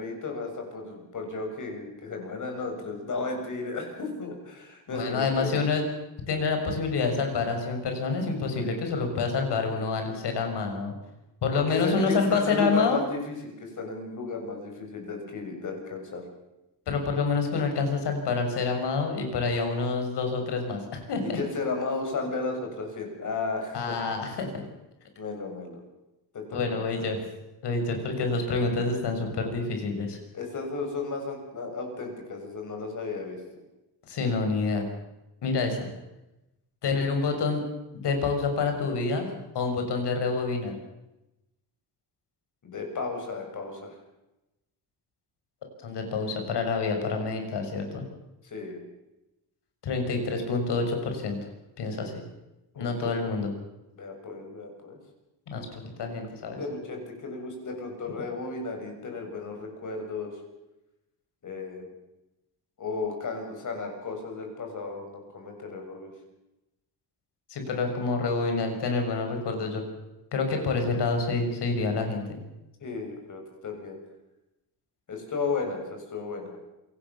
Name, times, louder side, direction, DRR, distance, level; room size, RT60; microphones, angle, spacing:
voice 1, 0.0-5.7 11.5-16.2 21.2-24.0 25.2-25.8 26.3-27.1 30.3-33.4 42.6-43.9 48.4-48.8 52.7-53.3 54.0-55.0 56.6-60.3 61.4-61.8 62.8-66.1 72.8-74.0 75.1-76.6, left 4 dB, 45° left, 3 dB, 7.1 m, -34 dB
voice 2, 4.9-5.8 6.3-10.9 11.4-13.0 16.9-21.4 23.7-24.6 26.5-27.2 27.6-30.2 34.1-34.8 35.4-35.9 36.8-37.7 37.9-40.7 45.8-48.0 49.8-51.4 51.8-52.2 52.8-53.5 55.5-56.6 67.5-69.8 70.3-72.2, left 4 dB, 75° left, 5 dB, 6.3 m, -27 dB
27.0 x 19.0 x 7.1 m, 0.95 s
cardioid pair, 145°, 42 cm